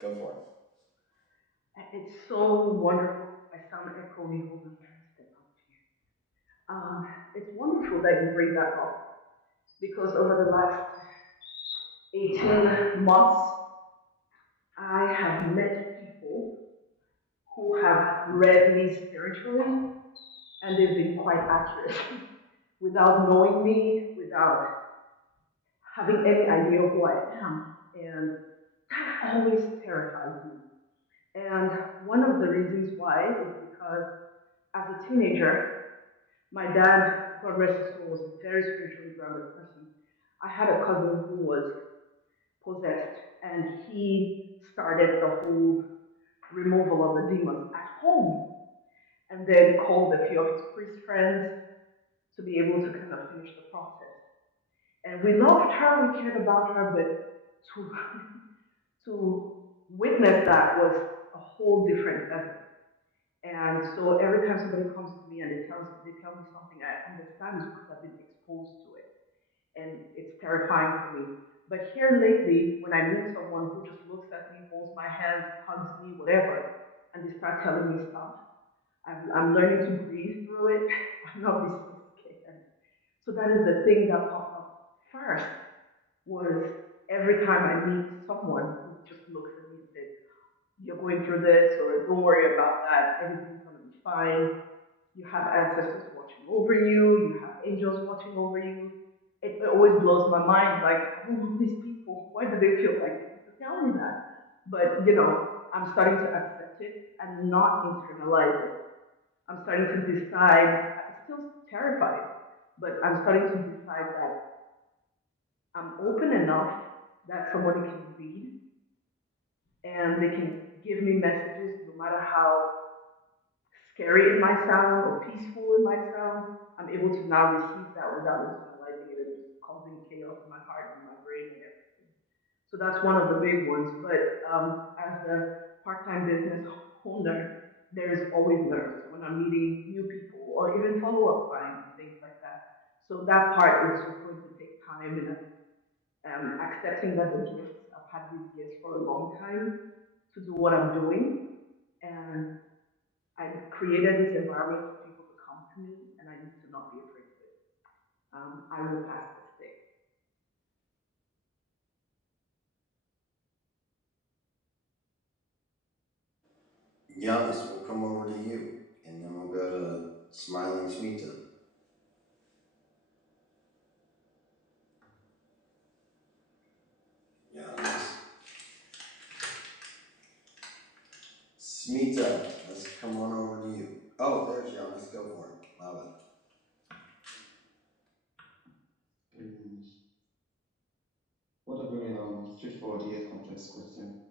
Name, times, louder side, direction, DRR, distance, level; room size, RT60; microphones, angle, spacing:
voice 1, 0.0-0.3 167.1-168.6 169.0-170.0 170.3-171.3 177.5-178.1 178.4-178.6 178.9-179.5 179.8-179.9 180.6-180.7 181.6-183.9 184.2-185.5 185.8-186.1 187.2-187.4, equal, 5° left, -9 dB, 0.9 m, -34 dB
voice 2, 1.8-3.3 3.5-4.7 6.7-8.9 9.8-10.9 11.4-11.9 12.1-13.6 14.8-16.5 17.5-19.9 20.3-22.2 22.8-24.8 25.9-27.6 27.9-28.3 28.9-30.6 31.3-33.5 33.8-34.1 34.7-35.8 36.5-39.4 39.8-39.9 40.4-41.7 42.6-44.3 44.8-45.9 46.4-48.4 49.3-51.5 52.4-53.4 53.7-54.1 55.0-57.1 57.7-58.2 59.1-59.5 59.9-61.0 61.3-62.5 63.4-65.9 66.2-68.1 68.5-69.0 69.8-71.3 71.7-76.6 77.1-78.3 79.0-81.7 82.2-82.5 83.3-84.6 85.1-85.5 86.3-86.7 87.1-88.0 88.3-88.9 89.3-90.0 90.8-93.8 94.1-94.5 95.2-98.9 99.4-103.1 103.6-104.2 104.7-108.7 109.5-112.3 112.8-114.4 115.7-116.8 117.3-118.5 119.8-120.5 120.8-122.7 124.0-126.4 126.8-129.3 129.7-131.7 132.7-135.5 135.9-136.8 137.0-137.5 137.9-142.1 142.4-142.6 143.1-144.4 144.8-145.4 146.2-147.7 148.1-149.7 150.4-151.4 152.0-152.5 153.4-154.8 155.5-157.0 158.3-159.2 159.6-159.7, left 2 dB, 60° left, 4 dB, 0.4 m, -26 dB
voice 3, 189.3-189.9 191.7-194.1, equal, 25° right, -10 dB, 1.3 m, -40 dB
3.6 x 2.8 x 2.2 m, 1.0 s
head